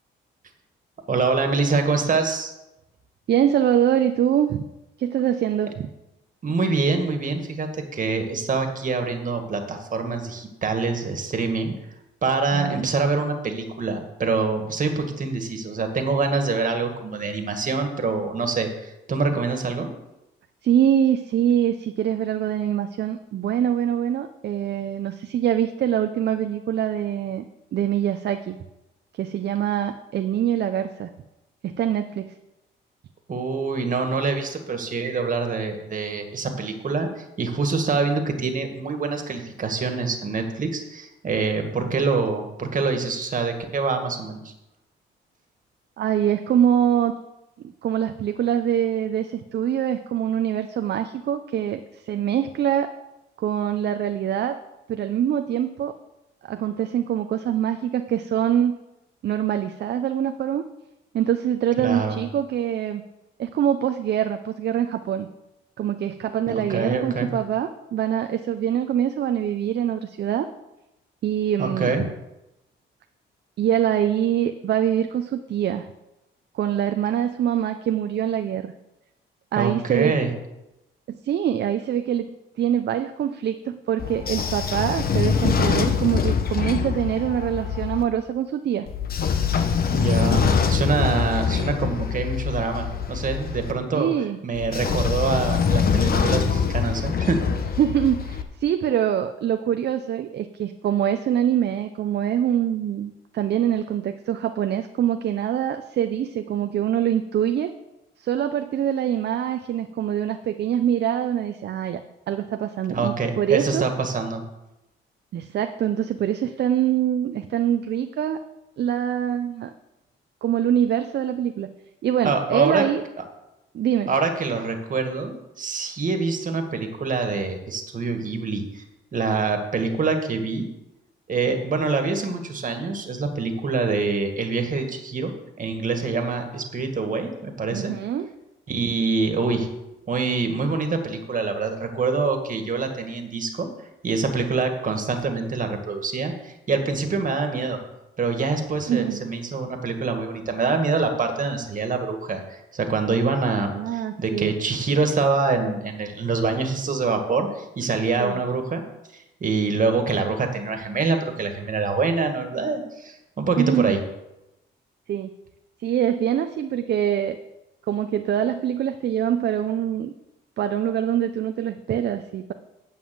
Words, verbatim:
Hola, hola, Melissa, ¿cómo estás? Bien, Salvador, ¿y tú? ¿Qué estás haciendo? Muy bien, muy bien. Fíjate que estaba aquí abriendo plataformas digitales de streaming para Ujú. empezar a ver una película, pero estoy un poquito indeciso. O sea, tengo ganas de ver algo como de animación, pero no sé. ¿Tú me recomiendas algo? Sí, sí, si quieres ver algo de animación, bueno, bueno, bueno. Eh, no sé si ya viste la última película de, de Miyazaki, que se llama El niño y la garza. Está en Netflix. Uy, no, no la he visto, pero sí he oído hablar de, de esa película y justo estaba viendo que tiene muy buenas calificaciones en Netflix. Eh, ¿por qué lo, por qué lo dices? O sea, ¿de qué va más o menos? Ay, es como, como las películas de, de ese estudio, es como un universo mágico que se mezcla con la realidad, pero al mismo tiempo acontecen como cosas mágicas que son normalizadas de alguna forma. Entonces se trata de un Claro. chico que es como posguerra, posguerra en Japón, como que escapan de la Ok, guerra con ok. su papá, van a, eso viene al comienzo, van a vivir en otra ciudad y, Ok. mm, y él ahí va a vivir con su tía, con la hermana de su mamá que murió en la guerra. Ahí Ok. se ve, sí, ahí se ve que él tiene varios conflictos porque el papá se deja entrever como que comienza a tener una relación amorosa con su tía. Ya. Suena, suena como que hay mucho drama. No sé, de pronto Sí, me recordó a las películas mexicanas, ¿eh? sí, pero lo curioso es que como es un anime, como es un, también en el contexto japonés, como que nada se dice, como que uno lo intuye solo a partir de las imágenes, como de unas pequeñas miradas, uno dice, ah, ya, algo está pasando. Ok, Y por eso eso, está pasando. exacto, entonces por eso es tan, es tan rica la, como el universo de la película. Y bueno, Ah, él ahí, ahora, dime. ahora que lo recuerdo, sí he visto una película de Estudio Ghibli. La película que vi, eh, bueno, la vi hace muchos años, es la película de El viaje de Chihiro. En inglés se llama Spirit Away, me parece. Ujú. Y, uy, muy, muy bonita película, la verdad. Recuerdo que yo la tenía en disco y esa película constantemente la reproducía y al principio me daba miedo, pero ya después se, se me hizo una película muy bonita. Me daba miedo la parte donde salía la bruja, o sea, cuando iban a, Ah, de que sí, Chihiro estaba en, en el- en los baños estos de vapor y salía una sí. bruja y luego que la bruja tenía una gemela, pero que la gemela era buena, ¿no? ¿Verdad? Un poquito por ahí. Sí, sí, es bien así porque como que todas las películas te llevan para un, para un lugar donde tú no te lo esperas y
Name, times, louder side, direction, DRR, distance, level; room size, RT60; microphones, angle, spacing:
voice 1, 1.1-2.5 6.4-11.7 12.2-19.9 33.3-44.5 61.8-62.2 66.5-67.3 71.6-72.0 79.6-80.3 89.9-94.1 94.4-97.4 112.9-114.4 122.2-122.8 124.1-128.8 129.1-130.7 131.3-135.3 135.6-137.9 138.7-139.7 140.1-143.7 144.0-147.8 148.2-158.8 159.1-164.0, right 4 dB, 40° right, 5 dB, 1.9 m, -25 dB
voice 2, 3.3-4.6 5.0-5.9 12.5-12.9 20.6-27.4 27.7-28.6 29.2-31.1 31.6-32.3 41.8-41.9 46.0-47.1 47.8-52.9 53.4-54.6 54.9-56.0 56.4-58.8 59.2-60.6 61.1-63.0 63.4-65.3 65.8-70.5 71.2-72.1 73.6-75.9 76.5-78.7 79.5-80.2 81.1-82.3 82.6-88.9 91.0-91.2 93.9-94.4 97.8-107.7 108.2-112.0 112.3-113.8 115.3-118.4 118.8-119.7 120.4-121.7 122.0-123.0 123.7-124.1 137.7-138.3 148.9-149.2 153.7-154.5 158.2-158.4 163.6-164.0 165.1-165.3 165.8-167.4 167.9-170.1 170.6-172.5, right 10 dB, 60° right, 8 dB, 0.6 m, -24 dB
Train / Sliding door, 84.0-88.0 88.9-93.7 94.5-98.4, left 6 dB, 50° left, 1.0 m, -24 dB
9.3 x 5.6 x 7.7 m, 0.93 s
cardioid pair, 90°, 20 cm